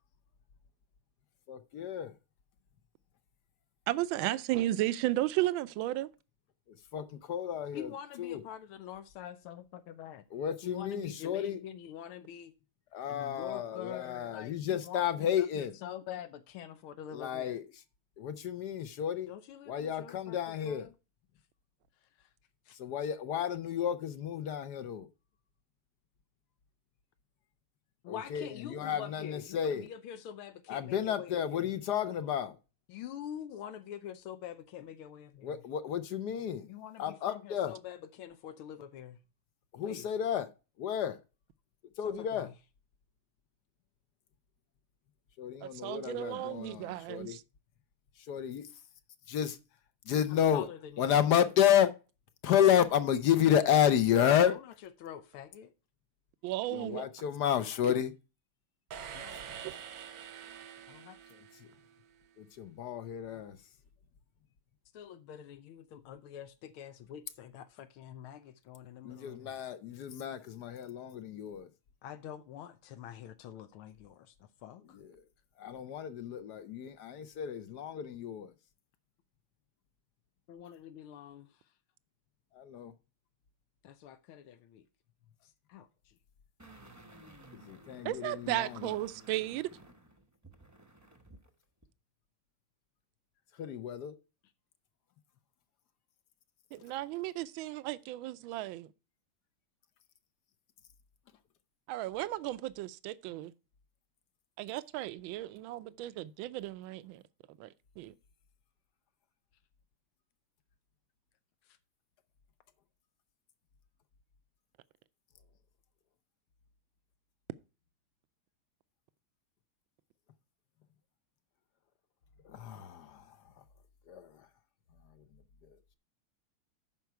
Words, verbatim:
Fuck yeah. I wasn't asking you, Zation. Don't you live in Florida? It's fucking cold out here. He want to be a part of the North Side so fucking bad. What you mean, shorty? He want to be. Ah, uh, like, you just stop hating. So bad, but can't afford to live like. Like, what you mean, shorty? Don't you live why y'all come down here? Florida? So why why the New Yorkers move down here though? Why okay, can't you? You don't have nothing here? to say. You be up here so bad, but can't I've been up there. What are you talking about? You want to be up here so bad, but can't make your way up here. What What, what you mean? You want to be I'm up here there. so bad, but can't afford to live up here. Who Wait. say that? Where? Who told so you that? Shorty, you Let's all get along, you guys. Shorty, Shorty you just just know when I'm up there, pull up. I'm gonna give you the addy. You heard? Don't out your throat, faggot. Whoa! Yo, watch your mouth, shorty. With your bald head ass. Still look better than you with them ugly ass, thick ass wigs that got fucking maggots going in the middle. You just mad? You just mad because my hair longer than yours. I don't want to, my hair to look like yours. The fuck? Yeah, I don't want it to look like you. Ain't, I ain't said it. It's longer than yours. I want it to be long. I know. That's why I cut it every week. Ouch. It's not that cold, Spade. It's hoodie weather. No, he made it seem like it was like. All right, where am I gonna put this sticker? I guess right here. No, but there's a dividend right here. So right here.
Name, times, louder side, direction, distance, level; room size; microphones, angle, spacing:
voice 1, 1.5-2.1 6.9-7.9 8.2-8.4 10.3-11.6 12.9-15.7 17.1-17.6 18.2-19.3 19.7-20.9 22.7-25.1 28.1-29.9 30.7-32.6 35.4-36.7 37.0-37.7 39.7-40.5 40.8-41.2 42.0-42.5 45.4-47.4 48.2-48.6 49.3-49.6 50.1-50.7 51.0-51.9 52.4-54.6 56.7-58.1 62.4-63.6 69.0-71.7 74.9-75.2 75.6-78.5 82.5-82.9 87.5-88.9 93.6-94.1 122.4-123.6 124.1-124.5 125.7-125.8, left 9 dB, 65° left, 1.1 m, -31 dB
voice 2, 3.9-6.1 45.6-47.4 56.4-57.1 57.8-57.9 59.6-59.7 88.0-89.7 96.7-98.9 101.9-103.5 104.6-107.2 107.5-108.1, right 15 dB, 80° right, 1.4 m, -34 dB
voice 3, 7.7-10.2 10.6-12.5 13.1-17.6 19.3-20.4 20.6-20.9 22.0-22.3 22.6-22.8 28.0-31.7 32.9-35.6 36.7-39.2 39.8-40.0 42.0-42.5 50.3-51.1 53.7-54.0 54.5-54.7 55.0-55.7 59.1-59.4 60.9-61.4 64.9-69.5 72.0-75.0 80.5-81.6 83.8-84.8 85.4-86.1 111.6-111.8, left 10 dB, 90° left, 1.6 m, -46 dB
sound 1, 58.9-62.1, right 8 dB, 60° right, 1.1 m, -46 dB
sound 2, 86.6-91.5 91.8-91.9, right 1 dB, 20° right, 0.4 m, -55 dB
9.2 x 6.0 x 4.6 m
omnidirectional pair, 2.3 m